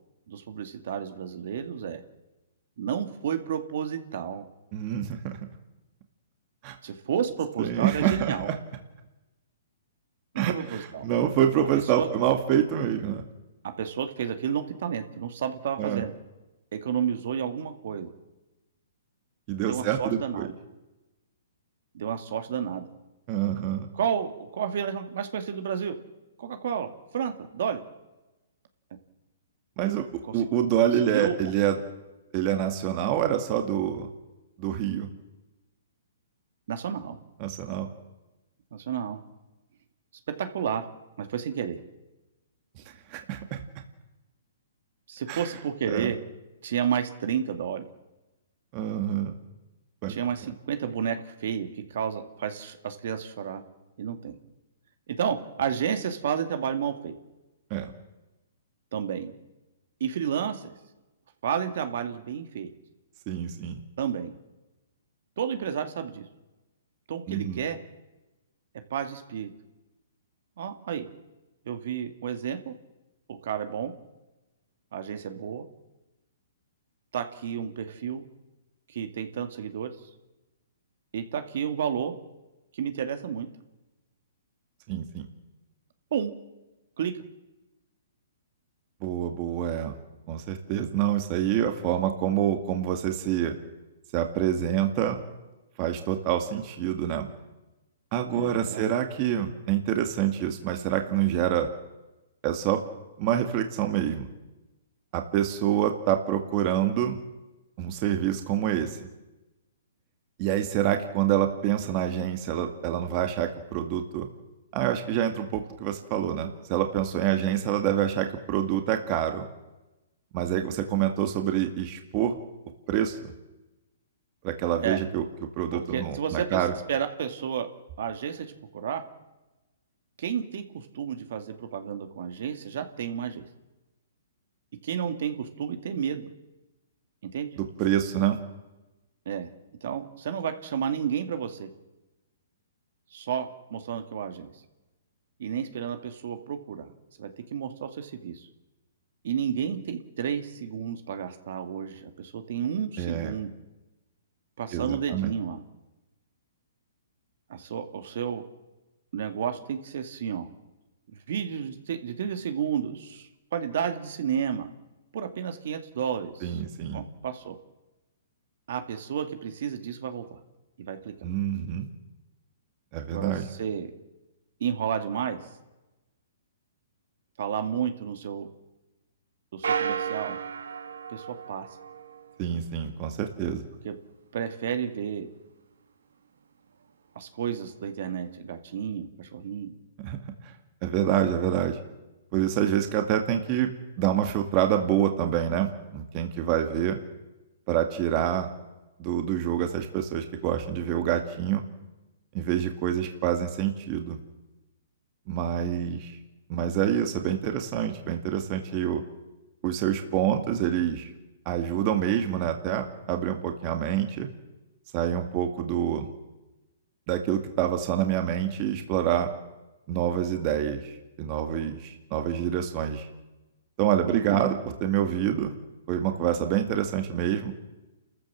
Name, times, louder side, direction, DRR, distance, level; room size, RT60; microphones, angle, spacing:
voice 1, 0.3-2.0 2.8-4.5 6.8-8.5 10.3-11.1 11.9-12.1 13.8-16.1 16.7-18.1 19.6-20.5 21.9-22.9 23.9-26.0 26.4-27.8 30.2-30.5 30.8-31.4 36.7-37.2 38.7-39.2 40.4-40.8 41.2-41.8 45.1-46.2 46.6-47.8 50.1-53.6 54.0-54.4 55.1-57.1 58.9-59.3 60.0-60.7 61.4-62.7 64.0-64.3 65.4-66.2 67.1-67.8 68.9-69.5 70.6-71.1 71.7-72.7 73.4-73.9 74.9-75.6 77.1-78.2 78.9-79.9 81.1-82.1 82.7-83.5 86.1-86.3 87.0-87.1 98.3-98.8 124.8-125.0 125.7-127.7 128.0-129.0 130.2-133.4 134.8-136.3 137.3-137.5 139.3-139.5 139.8-141.7 143.1-144.5 145.4-146.9 147.2-148.5 149.2-153.5 154.6-155.6 157.5-158.4 159.1-160.5 161.3-164.7 165.1-166.6 166.9-167.6 168.7-170.4 170.8-171.1 173.1-173.9 174.6-175.4 177.4-178.5 179.5-180.4 181.1-181.7 183.8-183.9 184.3-185.3 187.2-189.7 224.1-224.5, right 8 dB, 60° right, 7 dB, 2.2 m, -31 dB
voice 2, 4.7-5.4 6.6-6.8 7.6-8.6 10.4-13.3 15.8-16.0 19.5-20.5 23.3-23.9 29.8-31.8 32.3-34.1 34.6-35.1 37.4-37.9 42.9-43.6 45.3-45.5 45.9-46.1 48.7-49.3 50.0-50.2 57.7-57.9 63.3-63.8 67.3-67.6 84.9-85.3 89.0-89.9 90.3-93.6 94.1-95.2 95.8-97.3 98.1-101.7 102.4-102.8 103.2-104.3 105.1-107.2 107.8-109.1 110.4-114.3 114.7-119.5 120.3-122.4 122.9-123.3 124.4-125.3 125.6-126.7 137.6-138.4 153.0-153.3 154.7-155.3 166.4-167.0 171.2-171.9 172.9-173.4 182.4-183.6 190.0-190.2 190.4-190.5 190.8-191.8 192.3-193.7 194.0-197.0 197.7-198.5 199.0-201.6 202.3-204.2 205.3-206.1 206.5-209.0 209.6-211.1 211.5-214.3 214.9-216.1 217.1-219.3 219.9-223.1 223.8-225.6 225.9-227.5, right 10 dB, 35° right, 5 dB, 2.0 m, -27 dB
sound 1, 179.6-182.3, right 7 dB, 80° right, 1.4 m, -32 dB
29.0 x 14.0 x 7.7 m, 1.1 s
hypercardioid pair, 145°, 0 cm